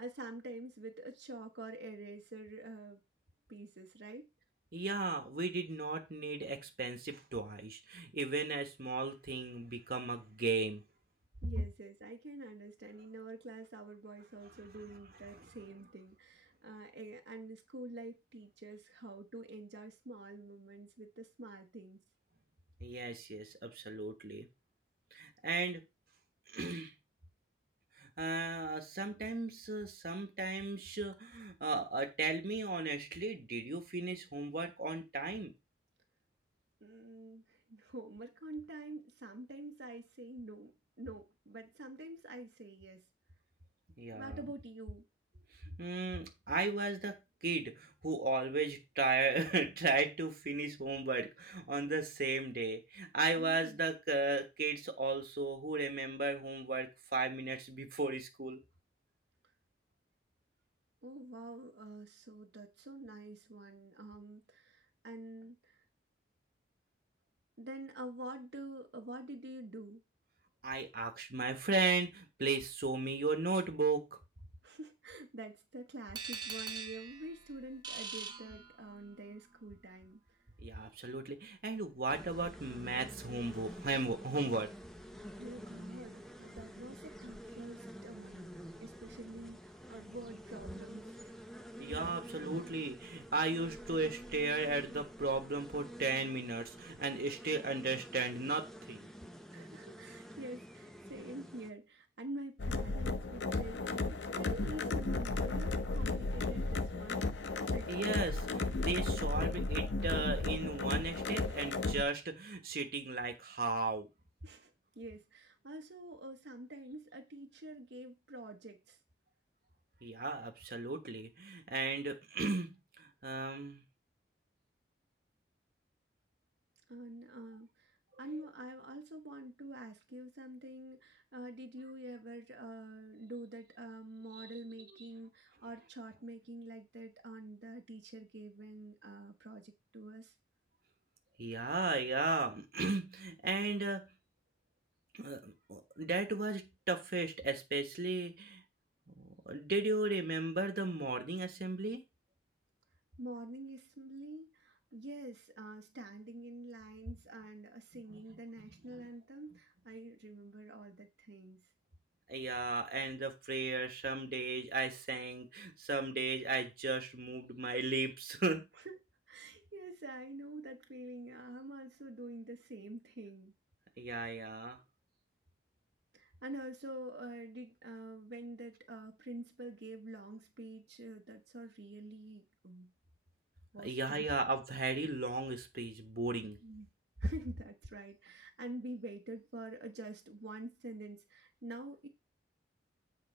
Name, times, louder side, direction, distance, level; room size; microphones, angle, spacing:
voice 1, 0.0-3.0 3.5-4.3 11.4-22.0 36.8-43.1 44.1-45.1 53.4-53.8 61.0-65.8 67.6-70.0 74.6-80.4 85.4-91.4 99.5-107.3 107.7-108.2 114.4-119.0 126.9-140.3 153.2-161.7 168.7-169.0 169.3-173.5 176.1-182.9 183.7-184.4 186.6-186.9 187.2-192.1, right 1 dB, 80° right, 1.0 m, -47 dB
voice 2, 4.7-10.8 22.8-24.5 25.1-25.8 26.5-26.9 28.0-35.5 44.0-44.4 45.8-58.6 70.6-74.1 80.6-84.7 91.8-99.1 107.9-114.1 120.0-123.8 134.3-134.5 141.4-144.1 145.1-148.6 149.2-152.0 158.3-158.7 158.9-159.0 162.3-168.7 174.0-174.8 183.8-186.6, right 3 dB, 55° right, 1.3 m, -36 dB
sound 1, 76.1-79.2, right 5 dB, 25° right, 0.9 m, -43 dB
sound 2, 82.1-101.7, equal, ahead, 0.7 m, -49 dB
sound 3, 102.6-112.0, left 3 dB, 90° left, 0.7 m, -34 dB
7.9 x 3.9 x 5.4 m
head